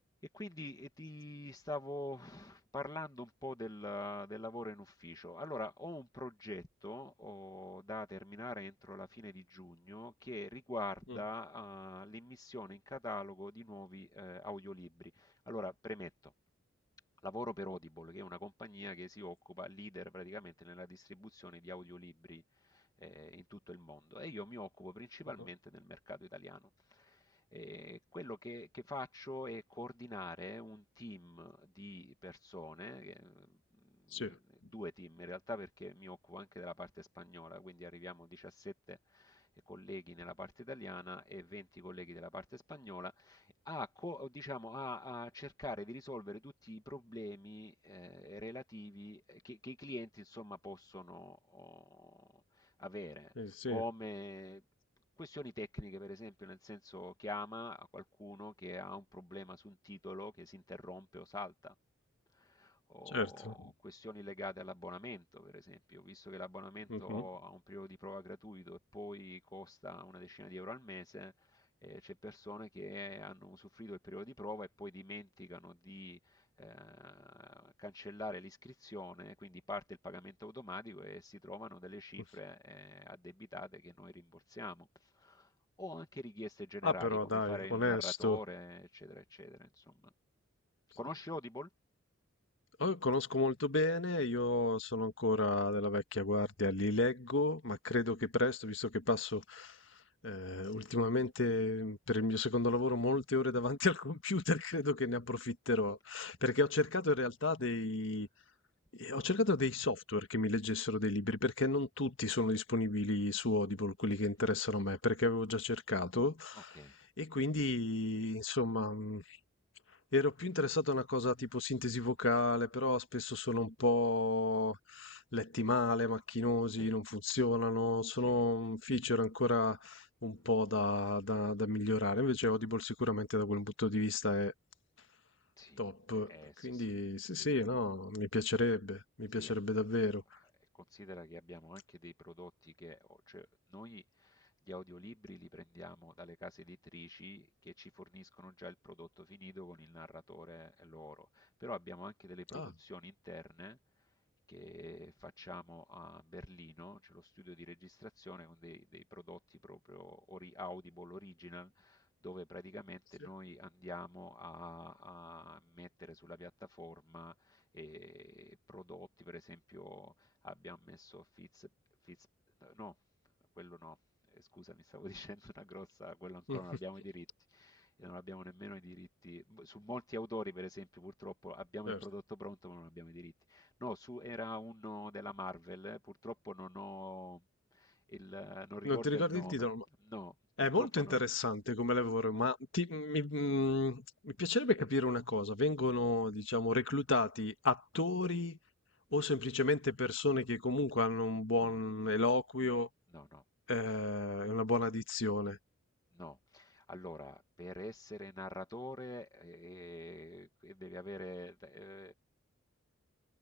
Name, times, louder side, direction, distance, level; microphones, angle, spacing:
voice 1, 0.3-16.3 17.2-26.6 26.9-33.6 34.1-34.4 34.7-54.6 55.2-61.7 62.3-84.9 85.2-85.5 85.8-90.1 91.0-91.7 116.5-116.9 126.8-126.9 128.2-128.4 135.6-135.8 136.3-137.0 137.3-137.5 139.3-139.6 140.7-153.8 154.5-171.7 172.0-172.2 172.6-172.9 173.6-174.0 174.3-177.3 177.5-187.4 187.7-189.7 190.1-190.3 190.8-191.2 201.6-201.8 203.1-203.4 206.1-212.1, left 1 dB, 20° left, 1.8 m, -47 dB
voice 2, 53.4-53.8 63.1-63.7 66.9-67.2 86.8-88.4 92.8-99.8 100.2-108.3 108.9-116.8 117.2-119.4 120.1-134.5 135.8-136.3 136.6-140.2 152.5-152.7 176.5-176.6 181.9-182.0 188.8-189.8 190.6-198.6 199.1-202.9 203.7-205.6, left 2 dB, 65° left, 1.7 m, -32 dB
head